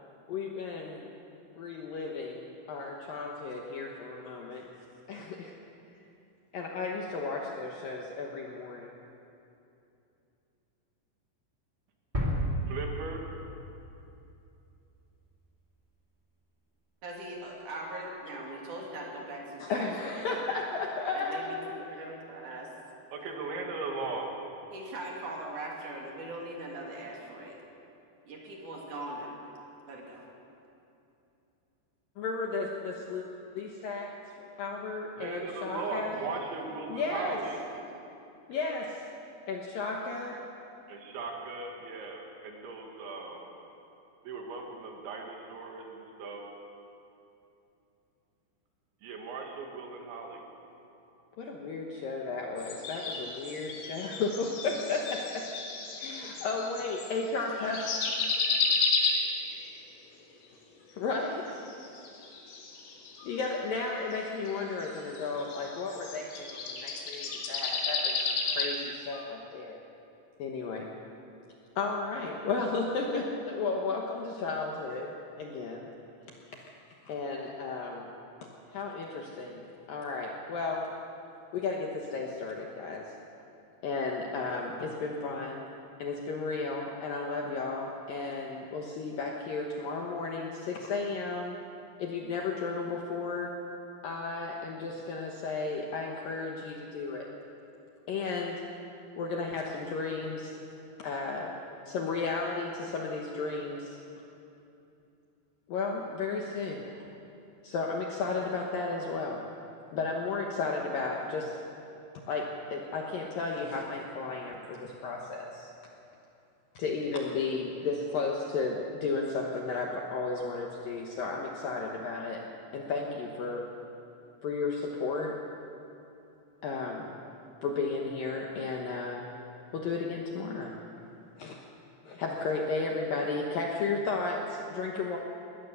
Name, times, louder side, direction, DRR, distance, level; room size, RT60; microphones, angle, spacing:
voice 1, 0.3-1.0 1.6-4.7 5.1-5.5 6.5-8.9 19.6-21.8 32.2-33.2 33.6-34.1 34.6-36.2 36.9-37.4 38.5-39.0 39.5-40.4 51.4-55.5 56.0-57.8 60.9-61.6 63.2-69.8 70.4-70.9 71.8-75.1 75.4-75.9 76.5-76.6 77.1-78.1 78.4-80.9 81.5-83.1 83.8-85.6 86.0-91.6 92.0-93.6 94.0-97.3 98.1-98.6 99.2-100.6 101.0-101.6 101.9-104.0 105.7-107.0 107.6-109.4 109.9-111.6 112.3-115.7 116.7-122.4 122.7-123.7 124.4-125.4 126.6-127.1 127.6-129.3 129.7-130.7 131.4-131.6 132.0-135.2, left 4 dB, 70° left, 0 dB, 2.2 m, -34 dB
sound 1, 12.1-14.0, equal, 15° right, 1.5 m, -32 dB
voice 2, 12.4-13.3 23.1-24.4 35.2-37.7 40.9-43.4 44.2-46.4 49.0-50.4 55.9-56.3, right 3 dB, 75° right, 1 dB, 4.4 m, -38 dB
voice 3, 17.0-20.6 21.1-22.7 23.2-23.5 24.7-27.6 28.3-29.3 29.9-30.3, right 1 dB, 45° right, -2 dB, 3.7 m, -41 dB
Wrabness Sound Safari, 52.6-57.2 57.5-59.6 61.6-68.7 69.1-69.2, left 4 dB, 90° left, 5.0 m, -33 dB
22.0 x 17.5 x 6.9 m, 2.8 s
omnidirectional pair, 5.5 m